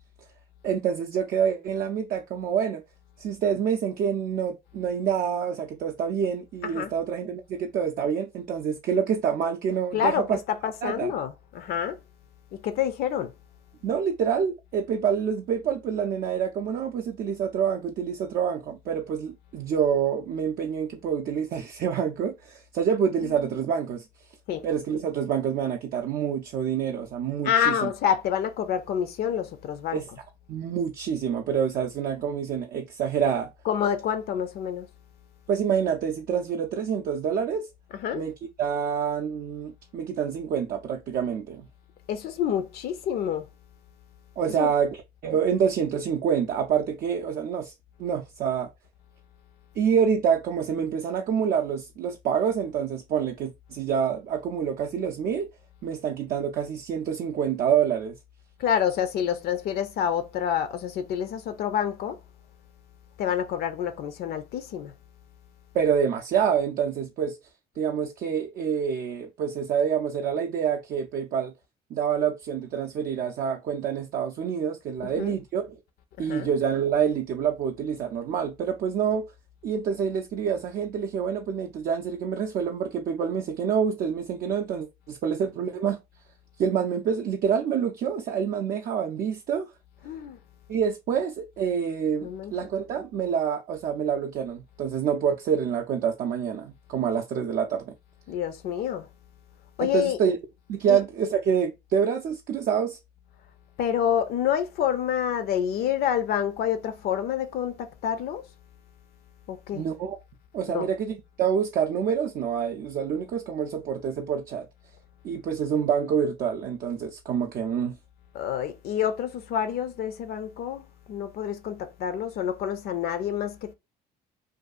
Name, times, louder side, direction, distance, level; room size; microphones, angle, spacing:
voice 1, 0.6-2.8 3.2-10.4 10.8-11.1 13.8-24.1 24.6-27.9 29.9-30.1 30.5-33.5 35.5-37.7 38.1-41.7 44.4-47.7 48.0-48.7 49.8-55.5 55.8-58.2 65.7-67.4 67.8-71.5 71.9-75.8 76.2-79.3 79.6-86.0 86.6-89.7 90.7-98.0 99.8-100.4 100.7-103.0 109.7-110.2 110.5-114.7 115.2-118.0, right 7 dB, 55° right, 0.4 m, -27 dB
voice 2, 6.6-6.9 9.9-12.0 12.5-13.3 23.2-23.5 24.5-24.6 27.4-30.2 33.6-34.9 37.9-38.2 42.1-43.4 44.6-44.7 58.6-62.2 63.2-64.9 75.0-75.4 76.2-76.5 90.0-90.4 92.2-92.6 98.3-99.1 99.8-100.2 100.9-101.0 103.8-108.4 109.5-109.8 110.7-110.9 118.3-123.7, left 9 dB, 65° left, 0.4 m, -28 dB
2.5 x 2.3 x 2.4 m
cardioid pair, 110°, 17 cm